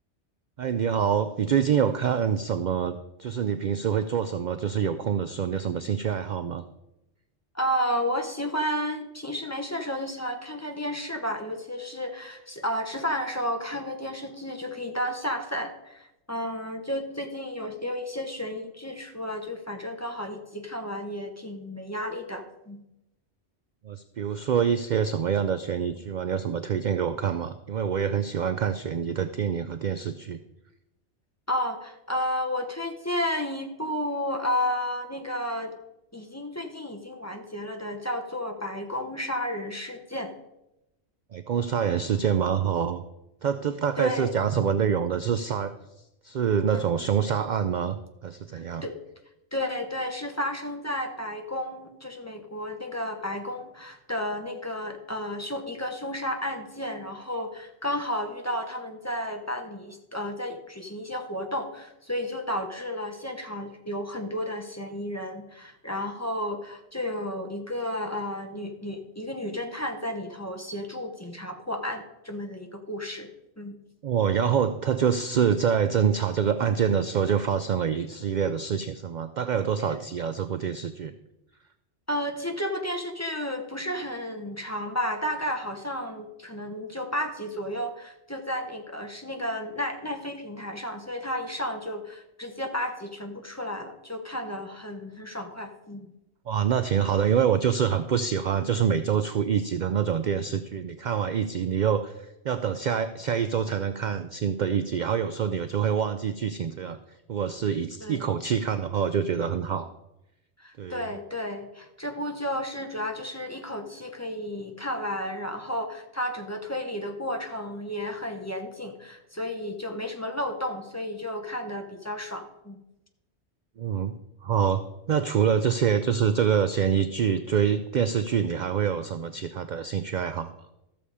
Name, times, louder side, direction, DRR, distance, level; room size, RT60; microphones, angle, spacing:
voice 1, 0.6-6.6 23.8-30.4 41.3-43.0 43.4-45.7 46.2-48.0 48.2-48.8 74.0-81.1 96.5-107.0 107.3-109.9 110.8-111.1 123.8-124.1 124.4-130.5, right 7 dB, 60° right, 11 dB, 0.5 m, -26 dB
voice 2, 7.5-22.8 31.5-35.7 36.1-40.3 44.0-44.3 46.7-46.9 48.5-48.9 49.5-73.8 82.1-96.1 108.0-108.3 110.6-122.8, left 1 dB, 15° left, 3 dB, 0.9 m, -32 dB
14.0 x 6.9 x 4.9 m, 0.91 s
omnidirectional pair, 1.2 m